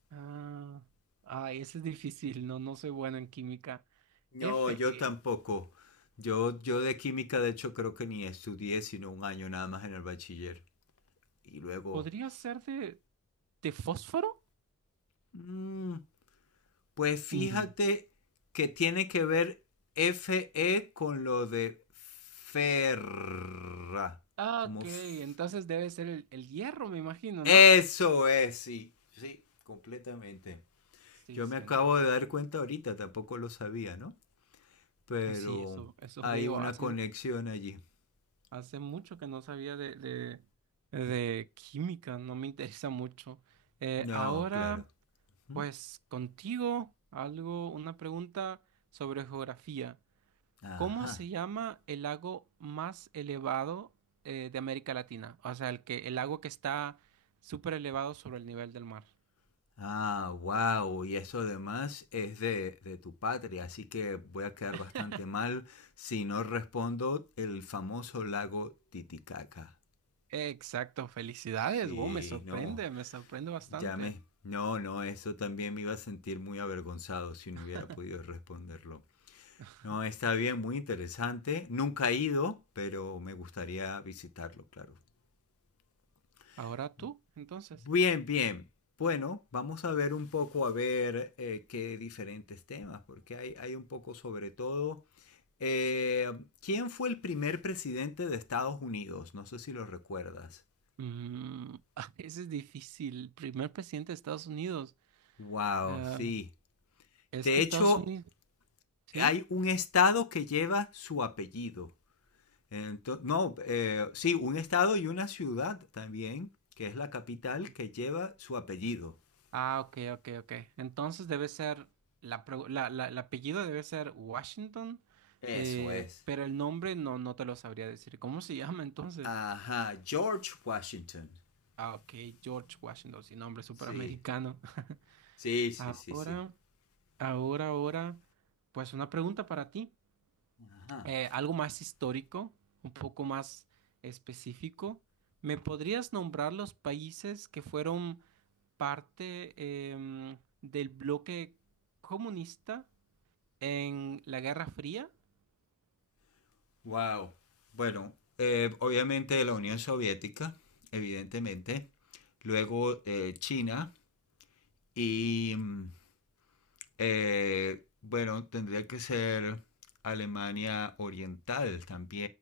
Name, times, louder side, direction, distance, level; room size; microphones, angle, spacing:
voice 1, 0.1-0.8 1.3-3.8 4.4-5.0 11.9-13.0 13.6-14.4 17.3-17.7 24.4-27.6 31.3-31.7 35.3-37.0 38.5-40.4 40.9-43.4 43.8-44.9 45.5-48.6 49.0-50.0 50.8-53.9 54.2-57.0 57.4-59.0 64.7-65.2 70.3-74.1 77.6-78.0 79.6-79.9 86.6-87.8 101.0-104.9 105.8-106.4 107.3-108.2 109.1-109.3 119.5-121.9 122.2-125.0 125.5-129.3 131.8-135.0 135.2-135.3 135.8-136.5 137.2-138.2 138.7-139.9 141.0-142.5 142.8-143.6 144.0-145.0 145.4-148.2 148.8-151.5 152.0-152.8 153.6-155.1, right 8 dB, 90° right, 0.3 m, -37 dB
voice 2, 4.3-5.7 6.2-10.5 11.5-12.0 15.3-16.0 17.0-18.0 18.5-19.5 20.0-21.7 22.4-24.1 24.6-24.8 27.4-28.9 29.2-29.4 29.7-30.6 31.3-34.1 35.1-35.8 36.2-37.8 44.0-44.8 45.5-45.6 50.6-51.1 59.8-69.7 71.8-72.8 73.8-74.1 74.4-79.0 79.8-84.9 87.8-88.6 89.0-95.0 95.6-100.5 105.4-106.4 107.4-108.0 109.1-111.9 112.7-116.5 116.8-119.1 125.4-126.0 129.2-131.3 133.8-134.1 135.4-136.4 140.6-141.1 156.8-157.3 157.7-158.1 158.4-160.5 160.9-161.8 162.4-163.9 165.0-165.9 167.0-169.6 170.0-172.3, left 4 dB, 80° left, 0.7 m, -32 dB
7.7 x 3.0 x 5.9 m
head